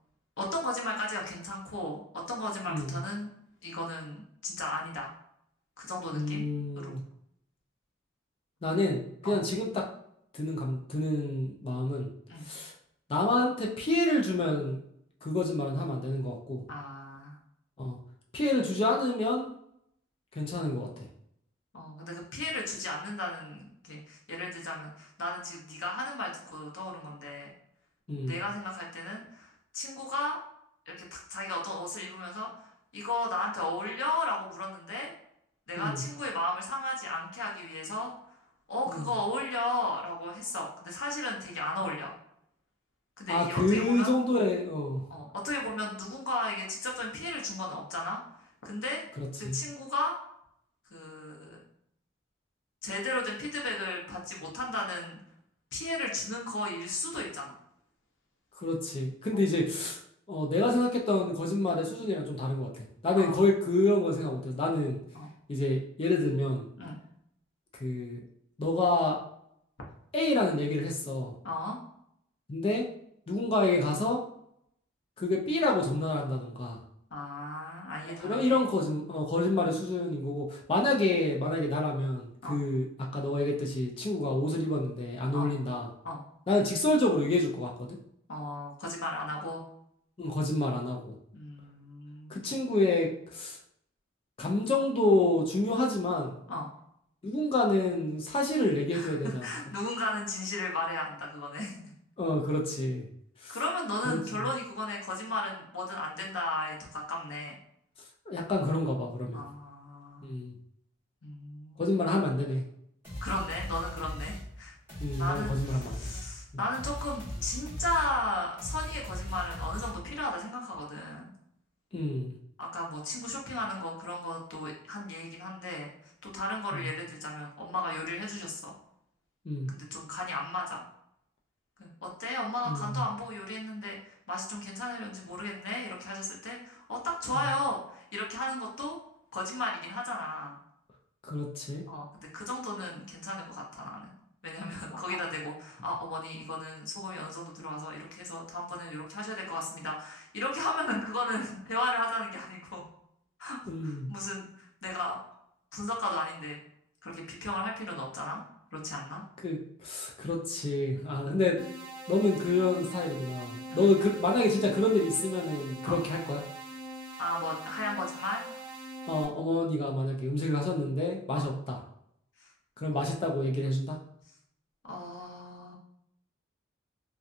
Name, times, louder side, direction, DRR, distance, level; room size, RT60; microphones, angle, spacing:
voice 1, 0.4-2.0 2.3-3.3 3.6-5.1 5.8-6.5 6.8-7.0 9.2-9.4 12.3-12.4 16.7-17.4 21.7-27.5 28.2-30.4 30.9-32.5 32.9-35.1 35.7-38.1 38.7-42.1 43.2-44.1 45.1-48.2 48.6-49.0 49.4-50.2 50.9-51.6 52.8-55.2 55.7-57.6 59.3-59.4 63.2-63.4 65.1-65.3 66.8-67.0 71.4-71.8 77.1-78.6 82.4-82.6 85.3-85.5 86.0-86.2 88.3-89.6 91.3-92.4 96.5-96.7 98.9-101.9 103.5-107.6 109.3-110.3 111.2-112.0 113.2-114.8 115.2-121.3 122.6-128.7 129.7-130.8 131.8-139.0 139.3-140.6 141.9-144.1 144.4-152.8 153.4-155.2 155.7-156.6 157.0-158.4 158.7-159.2 161.1-161.2 163.7-163.9 165.8-166.0 167.2-168.4 171.3-171.5 172.4-172.5 172.9-173.2 174.9-175.7, left 2 dB, 75° left, -1 dB, 0.7 m, -35 dB
voice 2, 2.7-3.0 6.1-7.0 8.6-9.9 10.3-12.1 12.4-12.7 13.1-14.8 15.2-16.6 17.8-18.0 18.3-19.5 20.4-20.9 28.1-28.4 35.8-36.0 38.9-39.1 43.3-45.1 49.4-49.6 58.6-60.0 60.3-62.7 63.0-65.0 65.5-66.7 67.8-68.2 68.6-69.2 70.1-71.3 72.5-72.9 73.3-74.2 75.2-76.8 78.2-82.9 83.1-85.9 86.5-88.0 90.2-91.1 92.3-93.6 94.4-96.4 97.2-99.5 102.2-103.1 103.4-103.6 104.0-104.4 108.3-109.4 110.2-110.5 111.8-112.6 115.0-116.1 121.9-122.4 126.7-126.8 129.5-129.7 132.7-133.0 137.3-137.4 141.2-141.8 145.1-145.2 153.7-154.1 159.4-161.6 162.1-166.4 169.1-171.8 172.8-174.0, left 2 dB, 30° left, -1 dB, 0.4 m, -28 dB
sound 1, 113.0-120.2, equal, 10° right, 1.2 m, -39 dB
sound 2, 161.6-169.3, right 1 dB, 50° right, 0.7 m, -43 dB
2.6 x 2.3 x 2.4 m, 0.71 s
head